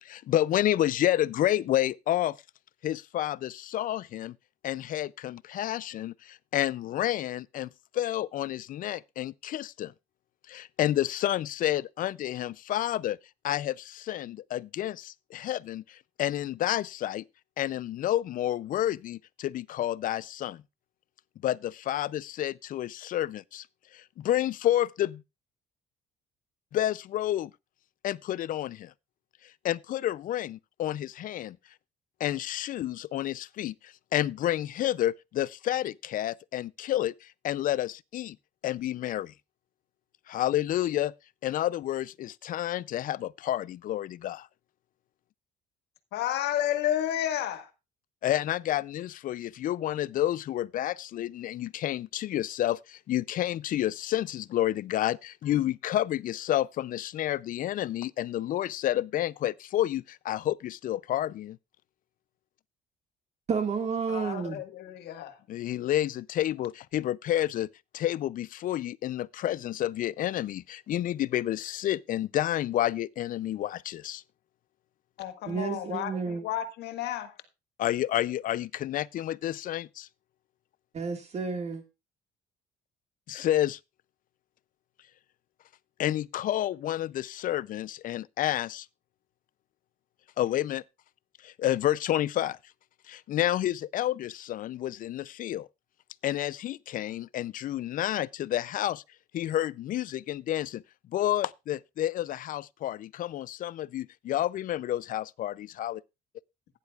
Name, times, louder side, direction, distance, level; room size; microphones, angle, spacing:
voice 1, 0.0-2.4 2.8-4.4 4.6-9.9 10.5-13.2 13.4-17.2 17.6-20.6 21.4-23.7 23.9-25.2 26.7-27.5 28.0-28.9 29.6-31.6 32.2-38.4 38.6-39.3 40.3-41.1 41.4-44.5 48.2-61.6 65.5-67.7 67.9-74.2 77.8-80.1 83.3-83.8 86.0-88.9 90.4-90.8 91.4-92.6 93.1-95.7 96.2-99.0 99.3-100.8 101.1-106.0, left 13 dB, 55° left, 0.5 m, -30 dB
voice 2, 46.1-47.7 64.1-65.4 75.2-77.3, left 11 dB, 80° left, 1.7 m, -31 dB
voice 3, 63.5-64.6 75.5-76.4 80.9-81.8, right 5 dB, 40° right, 1.9 m, -31 dB
16.5 x 10.0 x 2.4 m
cardioid pair, 110°, 17 cm